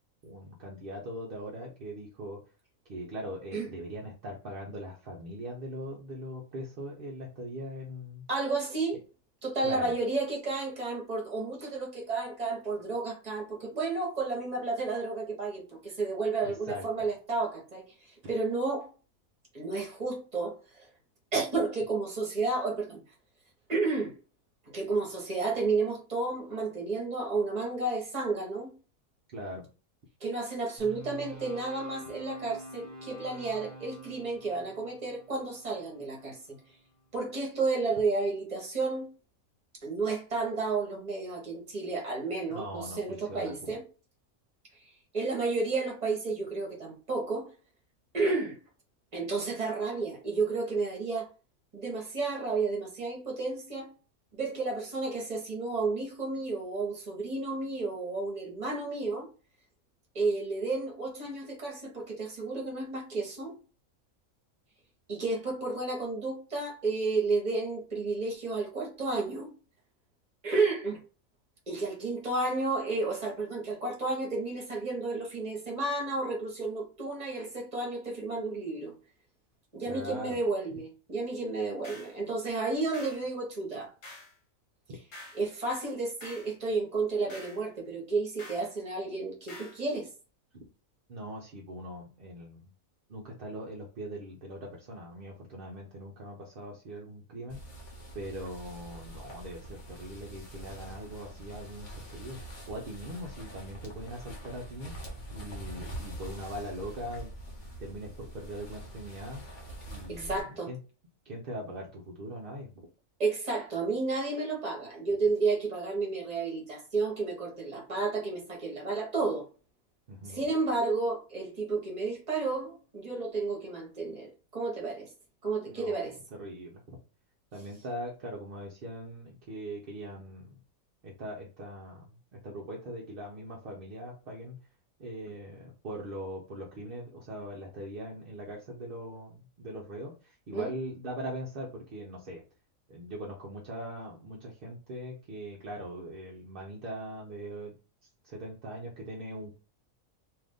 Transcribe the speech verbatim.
un candidato de ahora que dijo que, claro, eh, deberían estar pagando las familias de los, de los presos en la estadía en... Algo así. Total, claro. La mayoría que caen, caen por, o muchos de los que caen, caen por drogas, caen porque, bueno, con la misma plata de la droga que paguen, porque se devuelve de alguna Exacto. forma al Estado, ¿cachai? Pero no, no es justo que como sociedad, oh, perdón, que como sociedad terminemos todos manteniendo a una manga de zángano, claro. que no hacen absolutamente nada más en la cárcel que planear el crimen que van a cometer cuando salgan de la cárcel. Porque esto de la rehabilitación no están dados los medios aquí en Chile, al menos, no, no sé, no, en otros claro. países. En la mayoría de los países yo creo que tampoco. Entonces da rabia. Y yo creo que me daría demasiada rabia, demasiada impotencia ver que la persona que asesinó a un hijo mío, o a un sobrino mío, o a un hermano mío, eh, le den ocho años de cárcel, porque te aseguro que no es más que eso, y que después por buena conducta eh, le den privilegio al cuarto año, y que al quinto año, eh, o sea, perdón, que al cuarto año termine saliendo en los fines de semana, o reclusión nocturna, y al sexto año esté firmando un libro. ¿Y a mí quién me devuelve? ¿Y a mí quién me devuelve? Entonces ahí donde yo digo, chuta, es fácil decir estoy en contra de la pena de muerte, pero ¿qué si te hacen a alguien que tú quieres? No, sí, pues uno en, nunca está en los, en los pies del, de la otra persona. A mí afortunadamente nunca me ha pasado así algún crimen, pero no, debe ser terrible que, que le hagan algo así a algún querido, o a ti mismo, si también te pueden asaltar a ti y, y por una bala loca termines por perder alguna extremidad. Exacto. ¿Quién, ¿Quién te va a pagar tu futuro? Nadie. Exacto, a mí nadie me lo paga. Yo tendría que pagarme mi rehabilitación, que me corten la pata, que me saquen la bala, todo. Uh-huh. Sin embargo, el tipo que me disparó, yo lo tengo que mantener. ¿Cómo te parece? ¿Cómo te, ¿Qué no, te parece? Es terrible. También está, claro, como decían que querían esta, esta, esta propuesta de que las mismas familias paguen eh, por, lo, por los crímenes, o sea, la estadía en, en la cárcel de, lo, de los reos. Igual ¿Mm? da para pensar porque, no sé, yo conozco mucha mucha gente que, claro, el mamita de setenta años que tiene un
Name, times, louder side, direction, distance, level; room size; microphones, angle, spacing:
voice 1, 0.2-2.4 2.9-8.2 9.6-9.9 16.4-16.8 29.3-29.7 42.5-43.5 79.9-80.4 91.1-92.6 93.1-97.6 98.1-102.4 102.7-104.9 105.3-107.3 107.8-109.4 109.9-110.8 111.2-112.9 120.1-120.4 125.7-127.0 127.5-130.6 131.0-134.6 135.0-142.4 142.9-147.7 148.2-149.5, equal, 55° right, 0.7 m, -41 dB
voice 2, 8.3-9.0 9.4-17.9 18.3-18.9 19.5-20.9 21.3-23.0 23.7-24.1 24.7-28.7 30.2-36.6 37.1-39.1 39.8-43.8 45.1-47.5 48.1-48.6 49.1-51.3 51.7-53.9 54.3-59.3 60.1-63.6 65.1-69.5 70.4-71.0 71.7-78.9 79.7-83.9 85.3-90.1 110.1-110.7 113.2-119.4 120.3-125.1 125.4-126.2 140.5-140.7, right 3 dB, 30° right, 1.0 m, -32 dB
sound 1, 30.8-37.0, equal, 15° left, 0.9 m, -48 dB
sound 2, 81.8-82.2 82.9-83.2 84.0-84.3 85.1-85.4 86.2-86.5 87.3-87.6 88.4-88.7 89.5-89.8, left 1 dB, 65° left, 1.4 m, -47 dB
sound 3, 97.5-110.4, right 1 dB, 40° left, 0.9 m, -44 dB
2.7 x 2.5 x 3.5 m
omnidirectional pair, 1.5 m